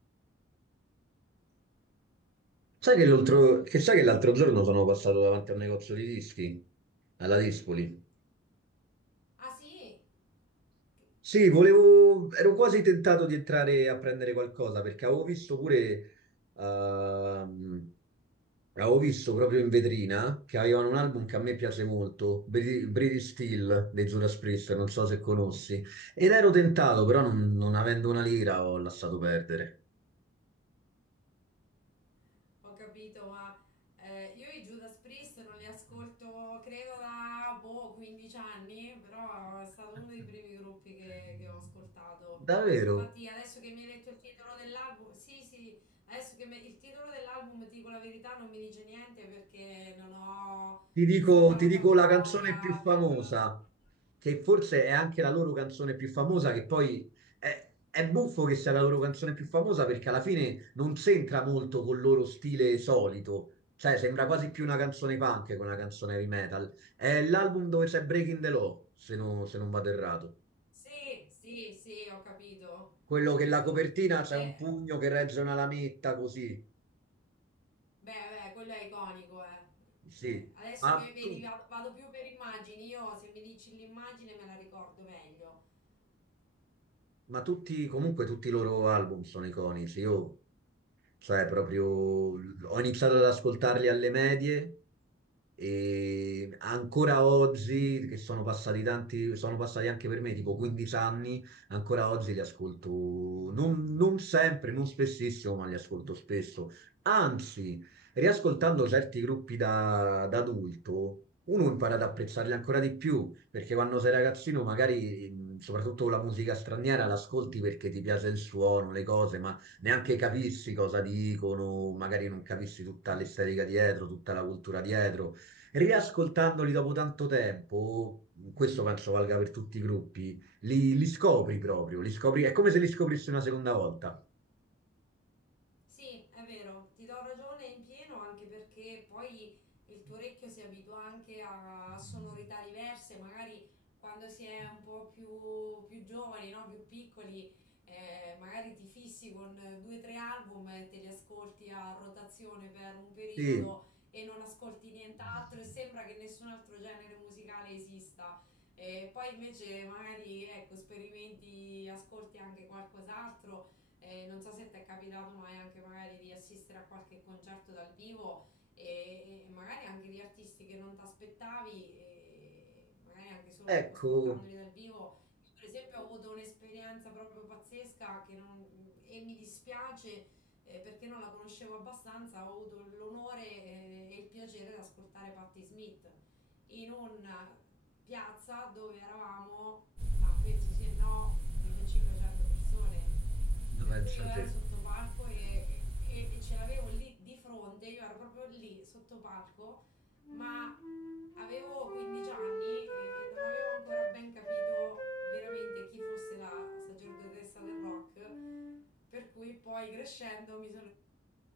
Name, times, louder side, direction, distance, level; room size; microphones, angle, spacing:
voice 1, 2.8-6.6 7.2-8.0 11.2-16.0 16.6-17.9 18.8-29.7 42.5-43.0 51.0-53.5 54.2-57.0 57.4-57.6 57.9-63.4 63.8-66.7 67.0-68.7 69.0-70.3 73.1-76.6 80.2-80.4 80.8-81.3 87.3-90.3 91.2-94.7 95.6-101.4 101.7-106.7 107.1-107.8 108.2-111.1 111.5-128.1 128.4-134.2 153.4-153.6 173.7-174.4 193.7-194.1 194.4-194.5, right 3 dB, 55° right, 0.4 m, -28 dB
voice 2, 9.4-10.0 11.0-11.1 32.6-42.5 43.0-50.9 51.2-53.3 59.4-59.5 70.7-73.8 74.3-74.8 78.0-79.7 80.2-85.6 86.0-86.1 135.9-175.3 175.6-186.2 186.7-187.7 188.1-189.9 190.2-193.1 193.8-199.9 200.3-200.8 201.4-208.6 209.1-210.9, left 1 dB, 45° left, 1.2 m, -48 dB
sound 1, 190.0-197.0, equal, 30° right, 0.8 m, -32 dB
Wind instrument woodwind instrument, 200.3-204.1 204.4-208.0 208.3-208.8, right 1 dB, 20° left, 1.0 m, -40 dB
3.5 x 3.3 x 3.7 m
head